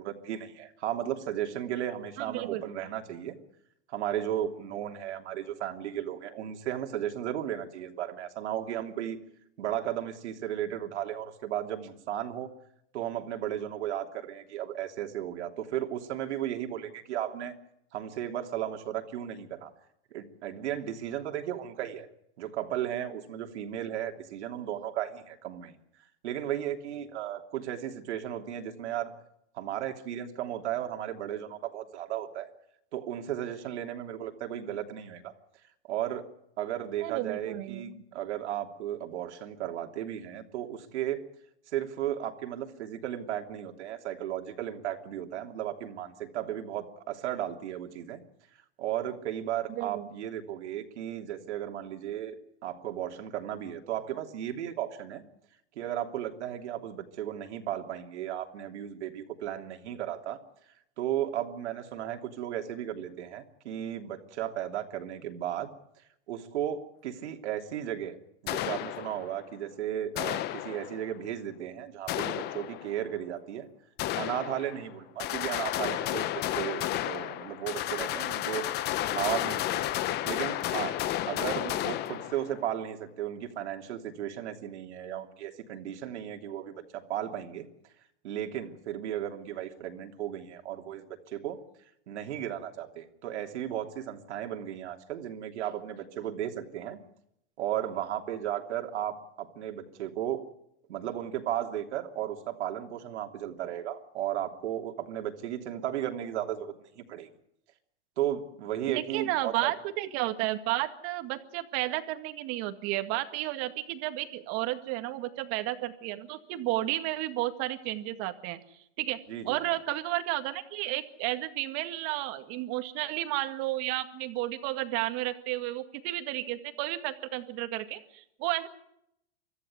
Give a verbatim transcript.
जरूरत भी नहीं है। हाँ मतलब सजेशन के लिए हमेशा हाँ हमें बिल्कुल। ओपन रहना चाहिए। हमारे जो नोन है, हमारी जो फैमिली के लोग हैं, उनसे हमें सजेशन जरूर लेना चाहिए इस बारे में। ऐसा ना हो कि हम कोई बड़ा कदम इस चीज से रिलेटेड उठा लें और उसके बाद जब नुकसान हो तो हम अपने बड़े जनों को याद कर रहे हैं कि अब ऐसे ऐसे हो गया, तो फिर उस समय भी वो यही बोलेंगे कि आपने हमसे एक बार सलाह मशवरा क्यों नहीं करा। एट द एंड डिसीजन तो देखिए उनका ही है, जो कपल है उसमें जो फीमेल है, डिसीजन उन दोनों का ही है कम में ही। लेकिन वही है कि अ, कुछ ऐसी सिचुएशन होती है जिसमें यार हमारा एक्सपीरियंस कम होता है और हमारे बड़े जनों का बहुत ज्यादा होता है, तो उनसे सजेशन लेने में मेरे को लगता है कोई गलत नहीं होएगा। और अगर नहीं देखा नहीं जाए बिल्कुल नहीं कि होगा। अगर आप अबॉर्शन करवाते भी हैं तो उसके सिर्फ आपके मतलब फिजिकल इम्पैक्ट नहीं होते हैं, साइकोलॉजिकल इम्पैक्ट भी होता है, मतलब आपकी मानसिकता पे भी बहुत असर डालती है वो चीजें। और कई बार आप बिल्कुल। ये देखोगे कि जैसे अगर मान लीजिए आपको अबॉर्शन करना भी है तो आपके पास ये भी एक ऑप्शन है कि अगर आपको लगता है कि आप उस बच्चे को नहीं पाल पाएंगे या आपने अभी उस बेबी को प्लान नहीं करा था, तो अब मैंने सुना है कुछ लोग ऐसे भी कर लेते हैं कि बच्चा पैदा करने के बाद उसको किसी ऐसी जगह, जैसे आपने सुना होगा कि जैसे अ, किसी ऐसी जगह भेज देते हैं जहाँ पे कि बच्चों की केयर करी जाती है। अनाथालय नहीं बोलूंगा क्योंकि अनाथालय में तो बच्चे अ, मतलब वो बच्चे रहते हैं उनको माँ नहीं मिलती। लेकिन हाँ अगर वो खुद से उसे पाल नहीं सकते, उनकी फाइनेंशियल सिचुएशन ऐसी नहीं है या उनकी ऐसी कंडीशन नहीं है कि वो अभी बच्चा पाल पाएंगे, लेकिन फिर भी अगर उनकी वाइफ प्रेग्नेंट हो गई है और वो इस बच्चे को नहीं गिराना चाहते, तो ऐसी भी बहुत सी संस्थाएं बन गई हैं आजकल जिनमें कि आप अपने बच्चे को दे सकते हैं और वहां पे जाकर आप अपने बच्चे को मतलब उनके पास देकर और उसका पालन पोषण वहां पे चलता रहेगा और आपको अपने बच्चे की चिंता भी करने की ज्यादा जरूरत नहीं पड़ेगी। तो वही है कि लेकिन अ, बहुत बात सारी। पता है क्या होता है, बात अ, बच्चा पैदा करने की नहीं होती है। बात ये हो जाती है कि जब एक औरत जो है ना वो बच्चा पैदा करती है ना, तो उसकी बॉडी में भी बहुत सारे चेंजेस आते हैं। ठीक है। जी जी और जी। कभी कभार क्या होता है ना कि एक एज ए फीमेल इमोशनली मान लो या अपनी बॉडी को अगर ध्यान में रखते हुए वो किसी भी तरीके से कोई भी फैक्टर कंसिडर करके वो ऐसा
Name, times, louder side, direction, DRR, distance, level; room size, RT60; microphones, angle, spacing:
voice 1, 0.0-3.4 3.9-9.2 9.6-12.5 12.9-17.5 17.9-19.7 20.1-22.1 22.4-25.8 26.2-29.1 29.5-32.5 32.9-35.3 35.8-36.2 36.6-41.2 41.7-48.2 48.8-55.2 55.7-60.4 61.0-65.7 66.3-68.2 68.4-73.7 74.2-78.7 79.1-79.9 80.2-81.0 81.3-87.7 88.2-91.6 92.1-97.0 97.6-100.4 100.9-107.3 108.2-109.7 119.3-119.8, right 11 dB, 70° right, 4 dB, 3.0 m, -35 dB
voice 2, 2.2-2.6 37.0-37.9 49.8-50.1 81.6-81.8 108.9-118.6 119.0-119.2 119.5-128.7, right 16 dB, 40° right, 8 dB, 2.0 m, -32 dB
sound 1, 68.5-69.4 70.2-71.1 72.1-73.1 74.0-74.9 75.2-82.7, left 13 dB, 30° left, 0.8 m, -32 dB
25.0 x 14.5 x 9.5 m, 0.79 s
hypercardioid pair, 135°, 35 cm